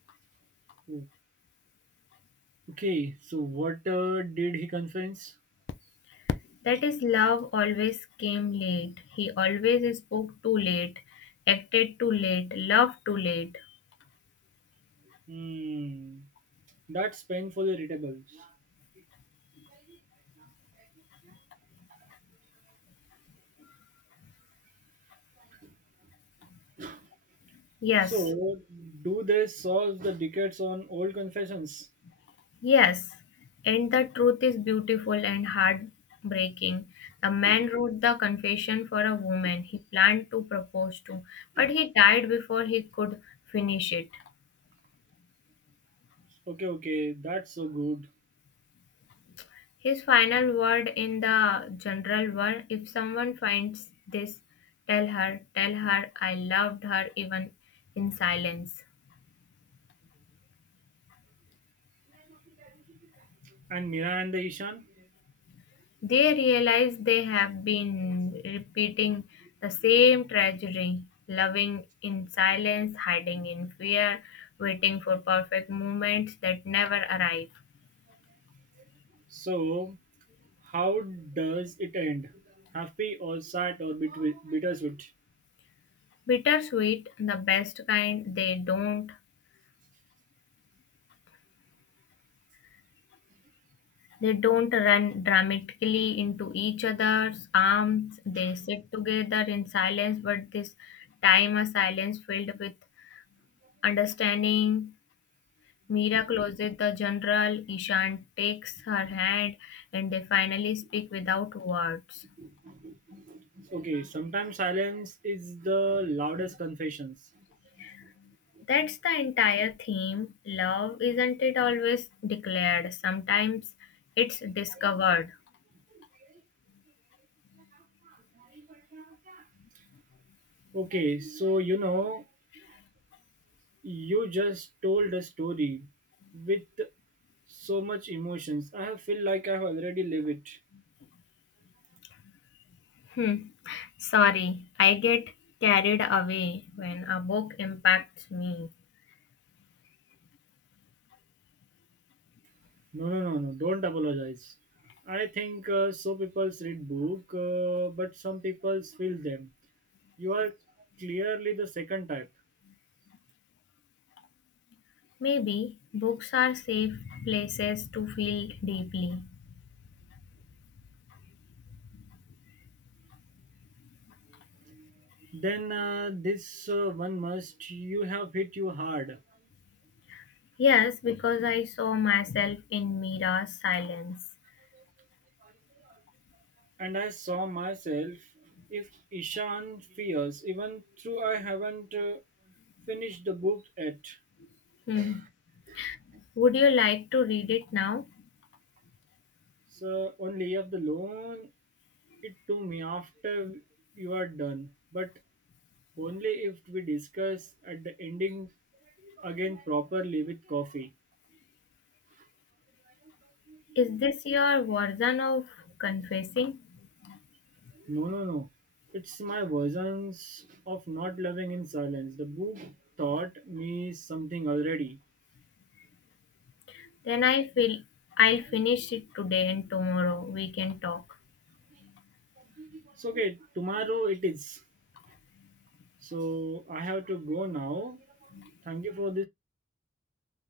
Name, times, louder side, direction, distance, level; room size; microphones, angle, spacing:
voice 1, 2.8-5.3 15.3-16.3 16.9-18.5 19.7-20.0 20.4-20.5 26.8-27.0 28.1-31.9 37.4-37.6 39.4-39.5 41.6-41.7 46.5-48.1 62.2-62.7 63.2-63.3 63.7-64.9 79.3-80.0 80.6-85.1 98.4-98.5 112.4-117.2 124.7-124.9 128.1-129.4 130.7-132.2 132.7-132.8 133.8-135.9 136.3-136.9 137.5-140.6 152.9-154.5 155.1-159.5 160.2-160.5 161.0-162.3 174.8-174.9 175.3-179.2 184.7-184.8 185.4-185.9 186.8-188.3 188.7-192.2 192.9-194.2 194.9-195.2 195.7-195.8 199.8-201.5 202.2-203.6 204.0-205.1 206.0-208.5 209.0-210.9 213.5-213.6 217.8-218.5 218.9-225.0 232.4-234.6 236.0-238.0 238.7-239.2, right 1 dB, 40° right, 0.6 m, -32 dB
voice 2, 6.6-10.9 11.5-13.6 27.8-28.1 32.6-33.1 33.6-35.9 36.2-43.2 43.5-44.1 49.8-54.3 54.9-57.5 58.0-58.7 66.0-69.2 69.6-77.5 86.3-89.2 94.2-102.7 103.1-103.2 103.8-104.9 105.9-112.2 117.8-118.0 118.7-123.6 124.2-125.4 143.1-145.3 145.6-148.1 148.3-148.7 165.2-169.3 180.1-180.2 180.6-184.2 194.9-195.2 195.8-196.0 196.4-198.0 213.8-215.5 215.8-216.6 217.0-217.2 226.7-227.8 228.2-231.0 238.3-238.5, left 7 dB, 65° left, 0.3 m, -27 dB
3.3 x 2.1 x 2.5 m
head